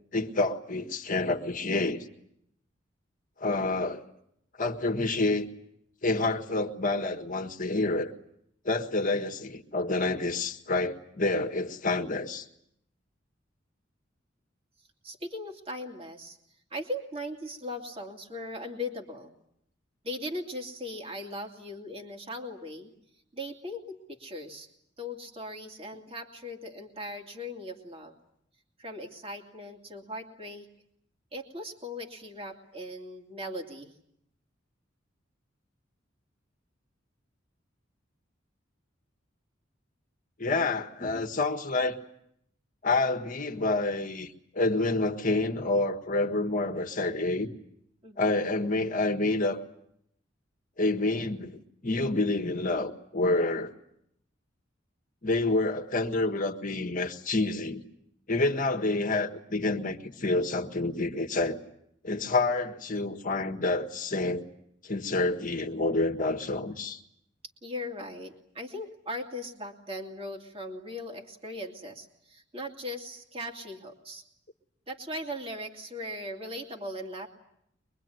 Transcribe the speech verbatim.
TikTok kids can appreciate. Uh, how to appreciate a heartfelt ballad once they hear it. That's the legacy of the nineties right there. It's timeless. Speaking of timeless, I think nineties love songs were unbeatable. They didn't just say I love you in a shallow way, they painted pictures, told stories, and captured the entire journey of love. From excitement to heartbreak, it was poetry wrapped in melody. Yeah, uh, songs like I'll Be by Edwin McCain or Forevermore by Side A. I, I, made, I made up, I made You Believe in Love, where they were tender without being mess cheesy. Even now, they had they can make you feel something deep inside. It's hard to find that same sincerity in modern love songs. You're right. I think artists back then wrote from real experiences, not just catchy hooks. That's why the lyrics were relatable and laugh.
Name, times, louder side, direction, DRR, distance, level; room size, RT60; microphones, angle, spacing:
voice 1, 0.1-2.0 3.4-4.0 4.6-5.5 6.0-8.1 8.6-12.5 40.4-42.0 42.8-47.5 48.2-49.6 50.8-53.7 55.2-57.8 58.3-61.6 62.0-64.4 64.8-67.0, left 2 dB, 45° left, 4 dB, 1.6 m, -28 dB
voice 2, 15.0-16.4 16.7-19.3 20.0-22.9 23.3-24.7 25.0-28.1 28.8-30.7 31.3-33.9 48.0-48.2 67.6-74.2 74.9-77.3, left 1 dB, 30° right, 3 dB, 2.6 m, -39 dB
23.5 x 23.0 x 9.3 m, 0.75 s
head